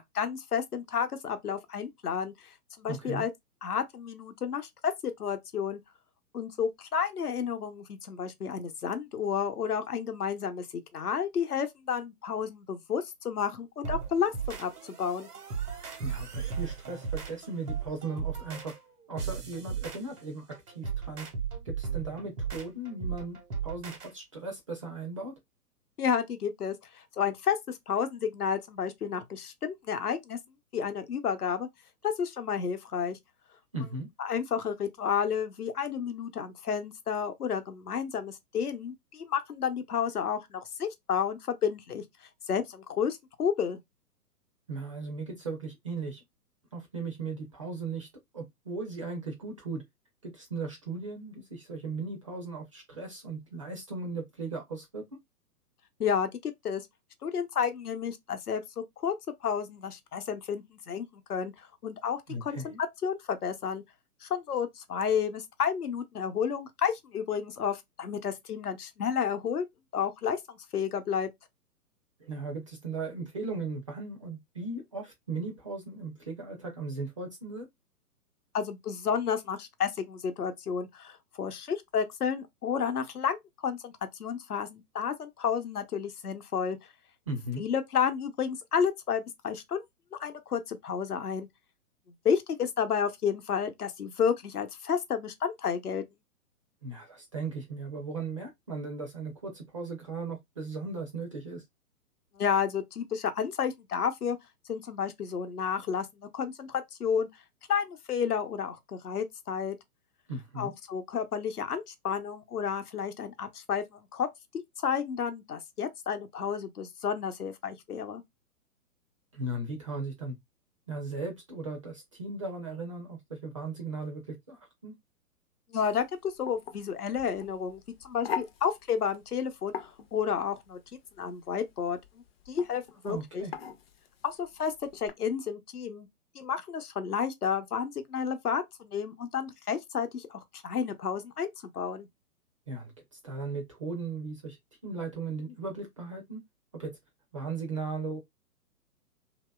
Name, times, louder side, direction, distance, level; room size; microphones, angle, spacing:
voice 1, 0.0-3.3 3.6-5.8 6.3-10.7 10.9-15.3 26.0-30.4 30.7-31.7 32.0-33.2 34.2-42.0 42.5-43.8 56.0-56.8 57.2-59.1 59.4-62.7 63.0-63.8 64.2-69.6 69.9-71.3 78.5-83.9 84.2-86.9 87.6-89.8 90.2-91.5 92.2-96.0 102.3-104.4 104.7-107.3 107.7-109.8 110.6-114.3 114.8-118.2 125.7-130.8 131.2-132.0 132.5-133.4 134.2-136.1 136.3-142.1, left 7 dB, 75° left, 0.8 m, -31 dB
voice 2, 2.9-3.3 16.0-18.7 19.1-20.5 20.7-21.3 21.6-23.4 23.6-25.3 33.7-34.1 44.7-46.2 46.7-48.1 48.3-49.8 50.2-55.0 62.3-62.8 72.2-77.7 87.3-87.6 96.8-101.6 110.3-110.7 119.3-120.4 120.9-124.9 133.0-133.5 142.7-144.6 144.8-146.4 146.7-147.0 147.3-148.2, right 3 dB, 25° right, 0.4 m, -37 dB
sound 1, 13.8-24.1, right 6 dB, 80° right, 1.1 m, -36 dB
sound 2, 125.8-135.1, left 8 dB, 45° left, 0.5 m, -42 dB
2.9 x 2.7 x 2.2 m
figure-of-eight pair, 120°, 46 cm